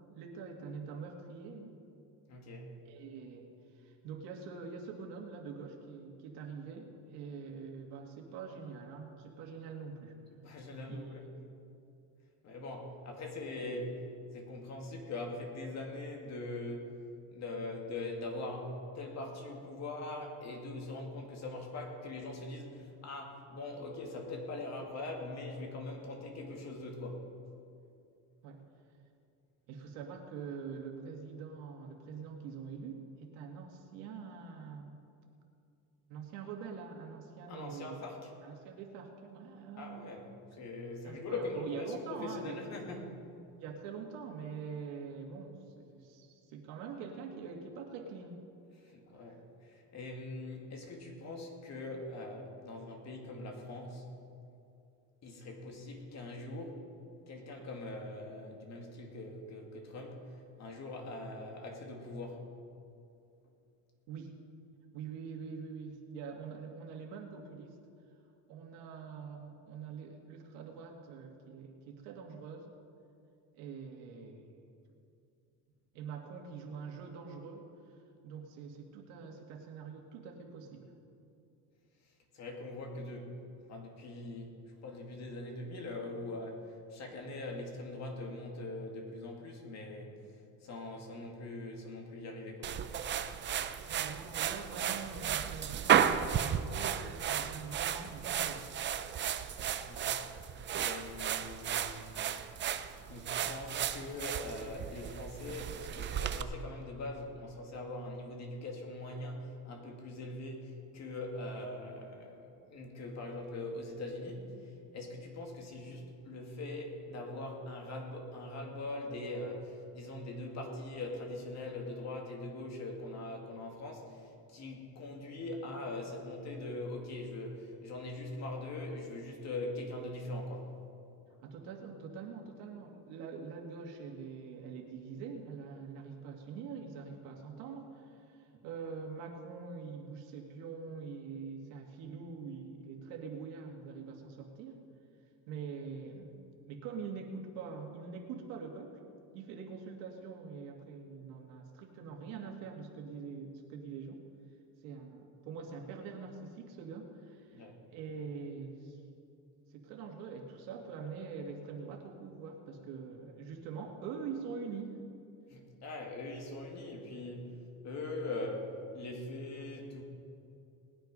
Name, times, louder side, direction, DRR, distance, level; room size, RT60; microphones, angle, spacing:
voice 1, 0.1-1.8 2.8-10.1 10.9-11.3 28.4-28.6 29.7-34.9 36.1-38.0 38.4-40.2 41.0-42.6 43.6-48.5 64.1-64.3 64.9-67.8 68.5-72.7 73.5-74.7 75.9-77.7 78.2-80.9 93.9-98.7 131.4-144.8 145.5-146.3 146.7-148.9 149.3-154.2 154.8-159.0 159.7-165.0, right 5 dB, 85° right, 2 dB, 2.2 m, -44 dB
voice 2, 2.3-2.8 10.4-11.2 12.4-14.0 14.3-16.9 17.3-27.3 37.5-38.3 39.8-43.2 48.9-49.4 49.7-54.0 55.2-56.8 57.3-60.2 60.6-62.4 82.3-83.3 83.7-84.5 84.8-90.2 90.6-92.8 99.9-100.3 100.8-102.2 103.1-114.6 114.9-130.7 131.3-131.4 157.5-157.7 165.5-167.5 167.8-170.0, left 2 dB, 40° left, 2 dB, 2.4 m, -42 dB
sound 1, 92.6-106.4, right 9 dB, 30° right, 0.5 m, -34 dB
19.5 x 9.4 x 5.4 m, 2.5 s
cardioid pair, 150°, 42 cm